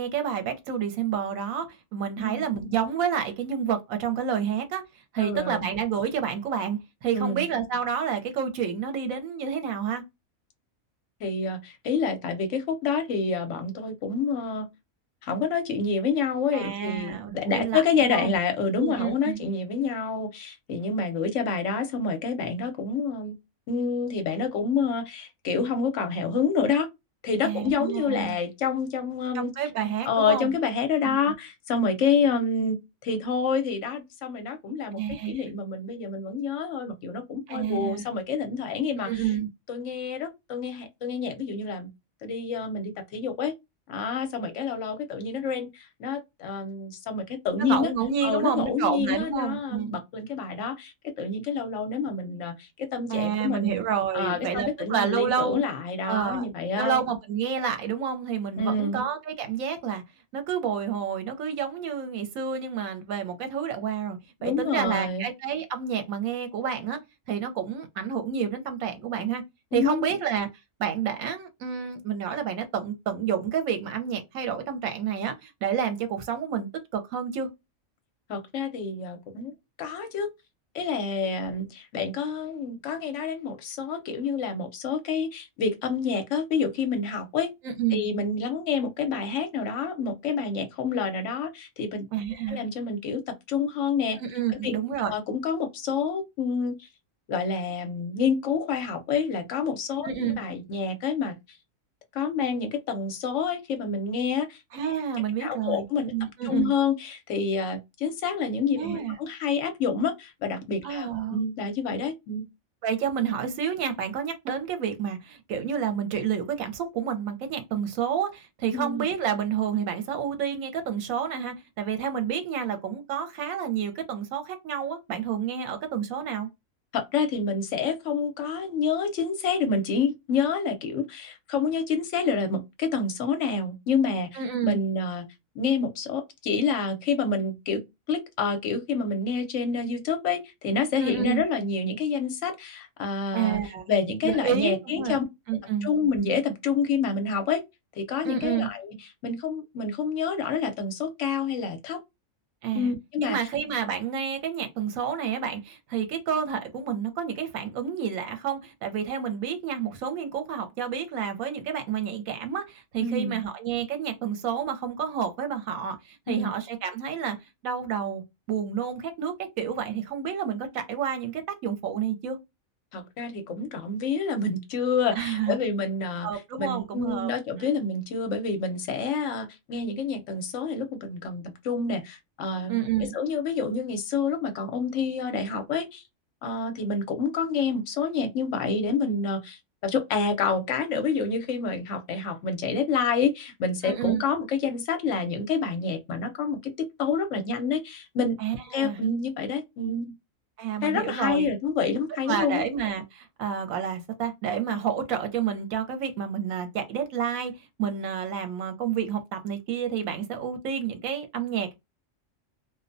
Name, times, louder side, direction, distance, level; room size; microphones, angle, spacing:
voice 1, 0.0-4.8 5.1-10.0 16.5-18.4 18.8-19.4 27.4-28.4 29.3-30.5 31.0-31.3 34.9-35.4 37.5-38.0 39.0-39.5 47.6-50.0 53.1-55.6 56.1-60.0 60.3-67.0 67.3-69.4 69.7-70.5 70.8-77.5 87.6-88.0 92.1-92.6 94.2-95.1 100.0-100.4 104.7-105.8 106.1-106.7 108.7-109.2 110.8-111.4 112.8-126.5 134.3-134.8 141.0-141.4 143.3-143.8 144.2-145.2 145.5-145.9 148.2-148.7 152.6-152.9 153.2-167.4 167.6-168.2 168.5-172.4 175.1-175.6 176.2-177.3 177.6-177.8 182.7-183.1 193.8-194.2 198.4-199.0 200.6-201.5 202.3-211.7, right 8 dB, 75° right, 1.0 m, -29 dB
voice 2, 5.2-5.6 7.1-7.4 11.2-14.7 15.2-23.3 23.7-26.9 27.2-29.5 30.1-39.3 39.7-41.9 42.2-43.5 43.9-47.9 48.2-53.8 54.1-57.0 58.6-59.0 64.4-65.3 69.7-70.2 78.3-79.5 79.8-80.3 80.7-87.5 87.9-92.0 92.5-94.2 94.6-94.7 95.0-96.8 97.3-100.1 100.4-101.3 102.1-104.6 105.4-106.1 106.4-112.4 118.7-119.0 126.9-135.3 135.6-137.8 138.1-143.6 143.9-145.2 145.8-147.6 148.0-149.0 149.2-152.0 152.7-153.4 163.0-163.4 166.3-166.5 172.9-176.3 176.6-186.0 186.4-189.6 189.8-198.4 198.7-200.1 200.8-202.6, left 5 dB, 65° left, 0.9 m, -28 dB
2.5 x 2.1 x 2.5 m
omnidirectional pair, 1.4 m